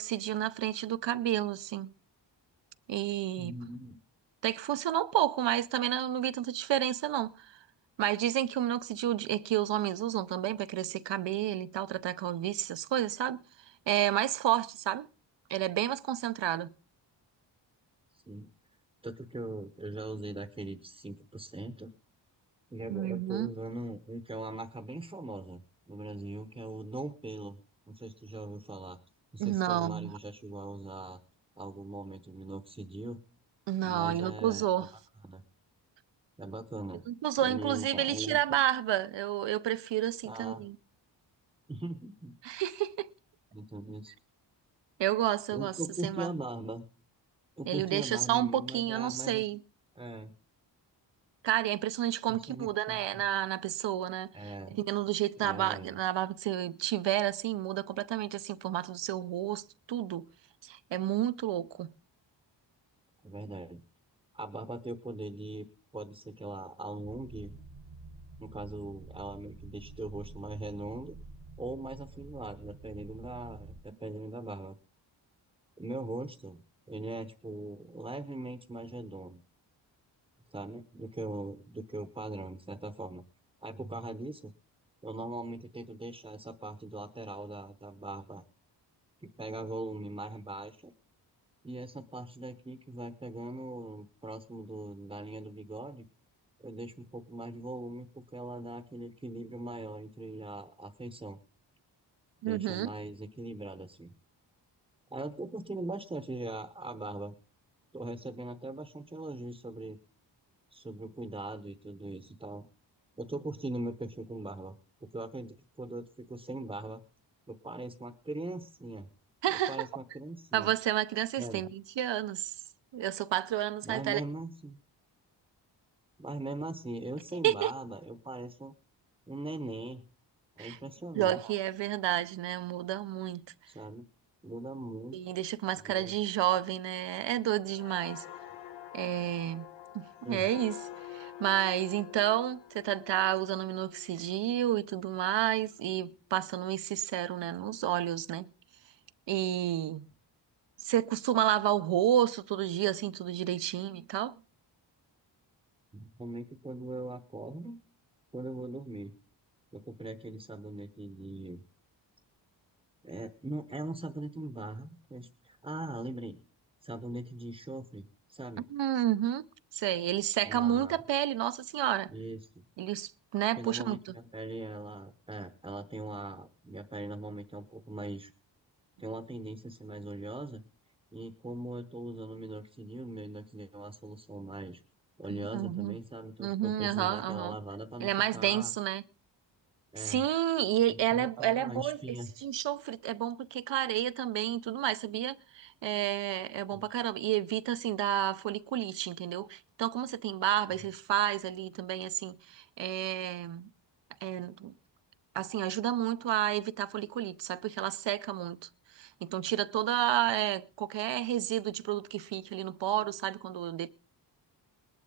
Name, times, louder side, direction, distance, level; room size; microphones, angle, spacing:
voice 1, 0.0-1.9 2.9-3.5 4.4-7.6 8.0-13.4 13.9-15.1 15.5-16.7 22.9-23.5 29.4-30.1 33.7-34.9 37.1-40.8 42.4-43.1 45.0-45.7 46.0-46.3 47.7-49.6 51.4-54.3 54.7-60.3 60.6-61.9 102.4-102.9 119.4-119.9 120.5-122.5 122.9-124.2 127.4-127.7 130.6-130.8 131.1-133.4 135.1-138.2 138.9-139.7 139.9-140.7 141.1-148.5 149.3-150.1 150.8-154.4 168.7-169.4 169.7-172.1 172.8-174.1 185.3-186.0 186.4-187.6 188.0-189.0 190.0-203.7 204.2-204.7 205.3-208.7 209.0-213.9, right 12 dB, 75° right, 0.7 m, -30 dB
voice 2, 3.4-4.0 18.3-18.5 19.0-21.9 22.7-25.6 25.9-27.6 27.9-29.0 29.3-31.2 31.6-33.2 33.8-34.9 35.2-35.4 36.4-37.1 37.4-38.4 40.2-40.6 41.7-42.4 43.5-44.1 45.5-46.8 47.6-49.4 50.0-50.3 52.3-53.2 54.3-54.8 55.4-55.9 63.2-63.8 64.3-65.6 65.9-67.6 68.4-71.2 71.6-74.8 75.8-79.4 80.5-83.2 83.6-84.5 85.0-88.4 89.2-90.9 91.6-96.1 96.6-101.4 102.4-104.1 105.1-107.4 107.9-110.0 110.7-112.7 113.2-117.0 117.5-119.1 119.7-120.7 121.4-121.6 123.8-124.8 126.2-128.7 129.3-130.0 130.6-131.4 133.7-134.0 134.4-135.2 135.8-136.1 140.2-140.5 155.9-157.8 158.3-159.1 159.7-161.6 163.0-166.4 166.8-168.6 170.4-171.0 172.1-172.6 173.6-178.3 179.0-180.6 181.1-184.8 185.2-188.7 189.9-190.2 190.9-192.3 196.7-196.8, right 2 dB, 10° right, 0.8 m, -41 dB
sound 1, 67.0-73.8, right 3 dB, 90° right, 2.3 m, -49 dB
sound 2, 137.7-145.1 145.5-145.8, left 11 dB, 90° left, 1.2 m, -47 dB
20.0 x 11.5 x 3.7 m
wide cardioid pair, 165°, 44 cm